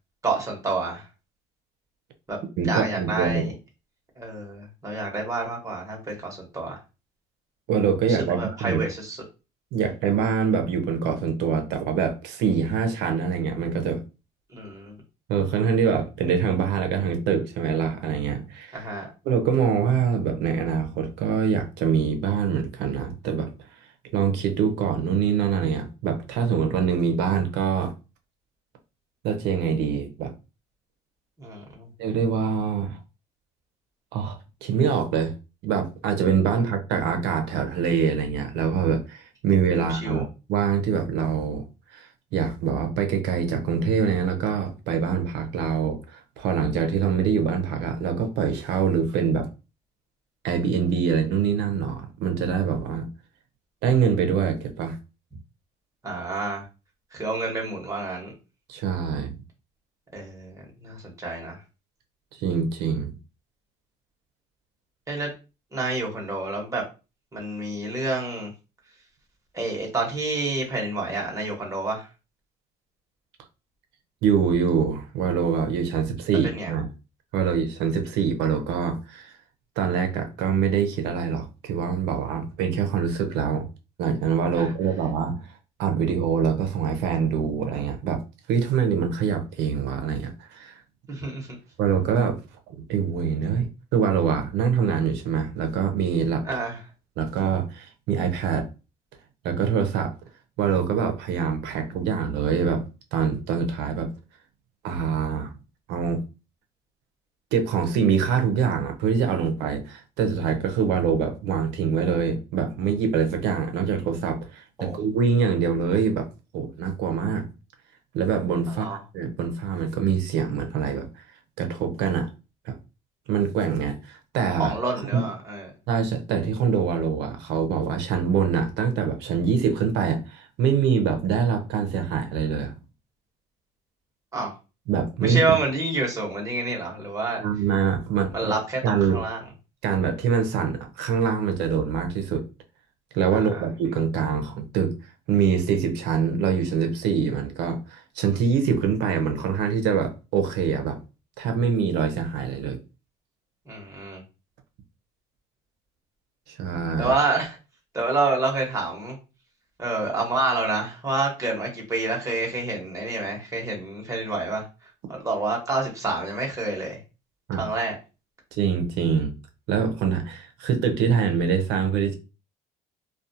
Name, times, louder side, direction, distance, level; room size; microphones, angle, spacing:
voice 1, 0.2-1.0 2.3-2.4 2.6-3.5 4.2-6.8 8.1-9.2 14.5-14.9 18.7-19.1 31.4-31.9 39.8-40.2 56.0-56.6 57.1-58.3 60.1-61.6 65.1-65.3 65.7-66.8 67.3-68.5 69.5-72.1 76.4-76.7 84.5-84.6 91.1-91.6 96.5-96.8 114.8-115.0 118.7-119.0 124.6-125.7 134.3-134.5 135.2-137.4 138.3-139.4 143.3-143.7 153.7-154.2 157.0-157.6 157.9-159.2 159.8-164.6 165.1-167.0 167.6-167.9, right 3 dB, 20° right, 1.1 m, -28 dB
voice 2, 2.6-3.5 7.7-8.8 9.7-14.0 15.3-18.8 19.2-23.5 24.1-27.9 29.2-30.3 32.0-33.0 34.1-35.3 35.6-41.7 41.9-49.5 50.4-53.1 53.8-55.0 58.7-59.4 62.4-63.1 74.2-76.9 77.3-79.3 79.8-83.7 84.0-85.4 85.8-88.2 88.5-90.8 91.8-92.4 92.7-96.6 97.2-98.7 99.4-100.1 100.6-104.1 104.8-105.5 105.9-106.2 107.5-116.3 116.5-117.5 118.1-121.1 121.6-122.3 122.7-122.8 123.3-124.8 125.1-125.2 125.9-132.7 134.9-135.4 137.4-138.5 138.8-139.2 139.8-142.4 143.1-144.9 145.3-151.0 151.4-152.8 156.5-157.1 167.5-167.6 168.5-169.3 169.7-172.2, right 7 dB, 85° right, 0.6 m, -24 dB
2.4 x 2.2 x 2.7 m
cardioid pair, 110°, 17 cm